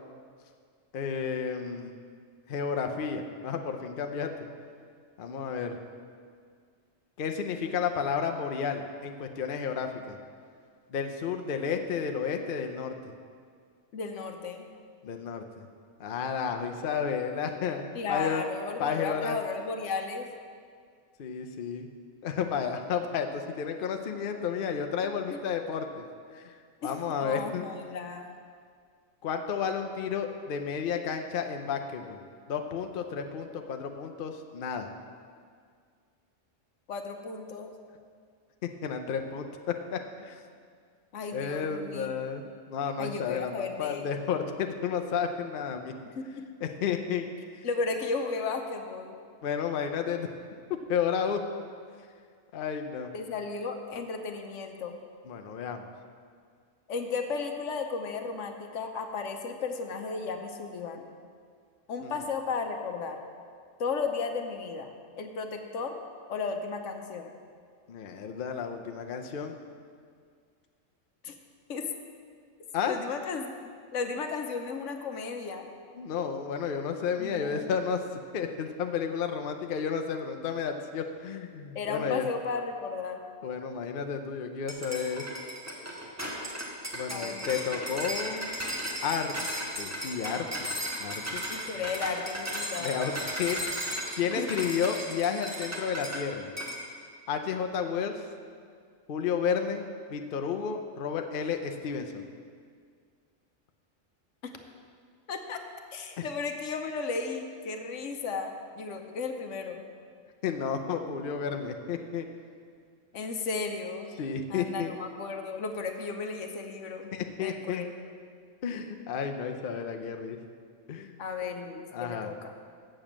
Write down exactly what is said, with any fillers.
Eh, geografía. Ah, por fin cambiaste. Vamos a ver. ¿Qué significa la palabra boreal en cuestiones geográficas? Del sur, del este, del oeste, del norte. Del norte. Del norte. Ah, la Isabela. Claro, para geografía. Boreales. Sí, sí. para, para esto sí tienen conocimiento, mira, yo traigo bolita de deporte. Vamos a ver. ¿Cuánto vale un tiro de media cancha en básquetbol? ¿Dos puntos, tres puntos, cuatro puntos? Nada. Cuatro puntos. Eran tres puntos. Ay, Dios mío. No, no sabes, para el deporte tú no sabes nada a mí. Lo peor es que yo jugué básquetbol. Bueno, imagínate, peor aún. Ay, no. Te salió entretenimiento. Bueno, veamos. ¿En qué película de comedia romántica aparece el personaje de Jamie Sullivan? Un paseo para recordar, Todos los días de mi vida, El protector o La última canción. Mierda, La última canción. ¿Ah? La última, can... la última canción es una comedia. No, bueno, yo no sé, mía, yo esa no sé, esa película romántica yo no sé, pregúntame de acción. Era bueno, un paseo yo... para recordar. Bueno, imagínate tú, yo quiero saber. Bueno, te tocó arte, sí, arte, arte. Historia del arte. ¿Quién escribió Viaje al centro de la Tierra? H J Wells, Julio Verne, Víctor Hugo, Robert L. Stevenson. Lo peor es que yo me lo leí, qué risa. Yo creo que es el primero. No, Julio Verne. ¿En serio? Sí. Anda, no me acuerdo. Lo peor es que yo me leí ese libro. Ay, no, Isabela, qué risa. A ver, Luis, ¿qué me toca?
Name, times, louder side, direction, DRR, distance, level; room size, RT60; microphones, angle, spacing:
voice 1, 0.9-2.0 2.5-4.3 5.2-5.8 7.2-10.2 10.9-13.1 15.0-15.7 16.0-18.4 18.8-19.4 21.2-21.9 22.2-26.0 26.3-26.5 26.8-27.7 29.2-34.9 38.8-39.5 39.9-40.4 41.3-45.9 46.6-47.3 47.6-47.7 49.4-50.3 50.9-51.4 52.5-53.1 55.2-55.9 67.9-69.6 72.7-73.0 76.0-78.0 78.3-82.3 83.4-85.3 86.9-88.5 89.0-89.3 89.8-90.7 91.0-91.4 92.8-93.1 93.4-93.7 94.2-96.5 97.3-98.2 99.1-102.2 106.2-106.3 110.4-112.3 114.2-114.9 117.1-117.8 118.6-120.4 120.9-121.2 121.9-122.3, left 6 dB, 55° left, 5 dB, 0.7 m, -32 dB
voice 2, 13.9-14.7 17.9-20.3 25.3-25.4 26.8-28.3 36.9-37.8 41.1-42.2 43.0-44.3 46.1-46.5 47.6-49.2 53.1-55.0 56.9-61.1 61.9-63.2 63.8-64.9 65.2-65.9 66.3-67.3 71.2-71.3 71.7-71.9 72.9-73.5 73.9-75.7 77.2-77.7 81.7-83.2 87.1-87.7 91.5-92.9 94.4-94.5 104.4-104.5 105.3-105.6 105.9-109.8 113.1-114.1 114.5-117.1 117.4-118.1 121.2-122.5, left 4 dB, 75° left, 5 dB, 1.1 m, -34 dB
sound 1, 84.7-96.2 96.6-96.8, equal, 15° right, 1.3 m, -35 dB
7.6 x 7.0 x 7.2 m, 2.1 s
omnidirectional pair, 1.3 m